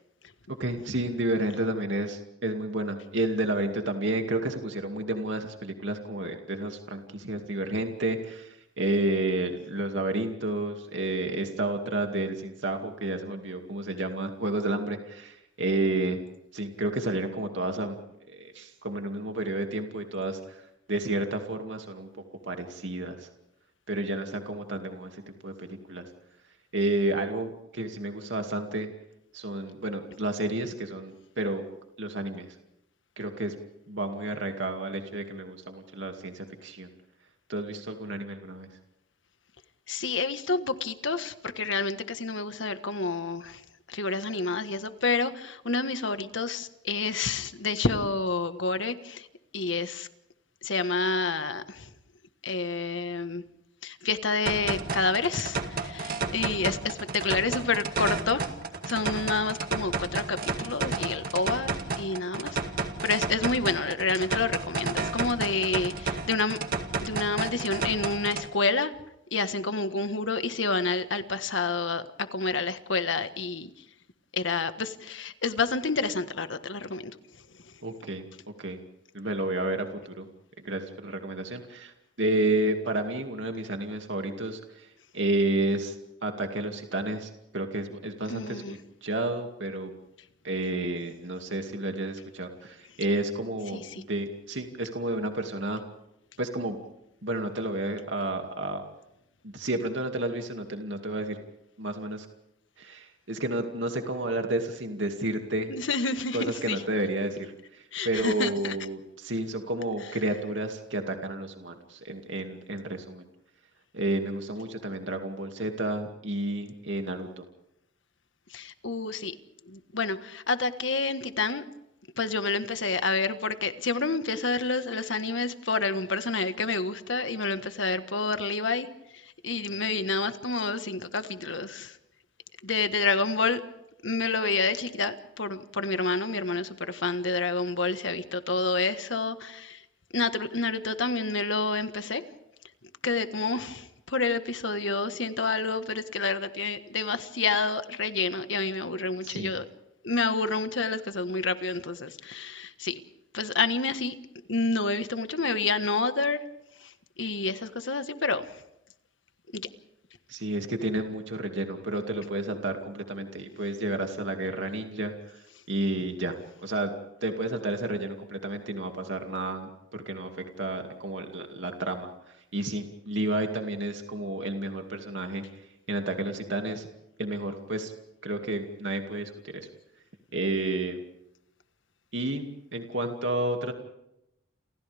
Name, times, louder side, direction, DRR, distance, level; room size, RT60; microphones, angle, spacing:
voice 1, 0.6-16.2 16.5-18.0 18.3-20.6 20.9-22.1 22.4-23.3 23.9-26.0 26.7-28.9 29.3-31.6 32.0-32.5 33.2-33.5 33.9-36.9 37.5-38.7 77.8-78.2 78.6-78.8 79.1-80.3 80.6-81.9 82.2-84.9 85.1-85.9 86.2-88.6 89.0-89.9 90.4-95.8 96.4-96.8 97.2-98.8 99.4-101.4 101.8-102.3 102.8-105.7 106.3-113.3 113.9-117.5 149.2-149.5 160.3-165.4 165.7-166.3 166.6-166.9 167.2-170.3 170.6-172.1 172.5-175.4 175.9-176.9 177.2-177.9 178.2-179.7 180.3-181.0 182.1-183.7, right 1 dB, 75° right, 4 dB, 2.4 m, -31 dB
voice 2, 39.9-43.6 43.9-49.3 49.5-50.1 50.6-51.9 52.4-53.4 53.8-58.5 58.8-66.6 67.0-68.9 69.3-73.7 74.3-77.1 77.6-77.7 88.3-88.8 93.7-94.0 105.7-106.8 107.9-108.8 118.5-119.3 119.6-121.6 122.2-128.9 129.1-132.0 132.6-133.6 134.0-139.8 140.1-142.2 143.0-149.6 150.0-153.0 153.3-154.1 154.5-156.4 156.8-158.6 159.5-159.7, left 4 dB, 90° left, 10 dB, 1.5 m, -29 dB
sound 1, 54.5-68.5, right 4 dB, 55° right, 2.1 m, -32 dB
29.0 x 29.0 x 3.5 m, 0.84 s
head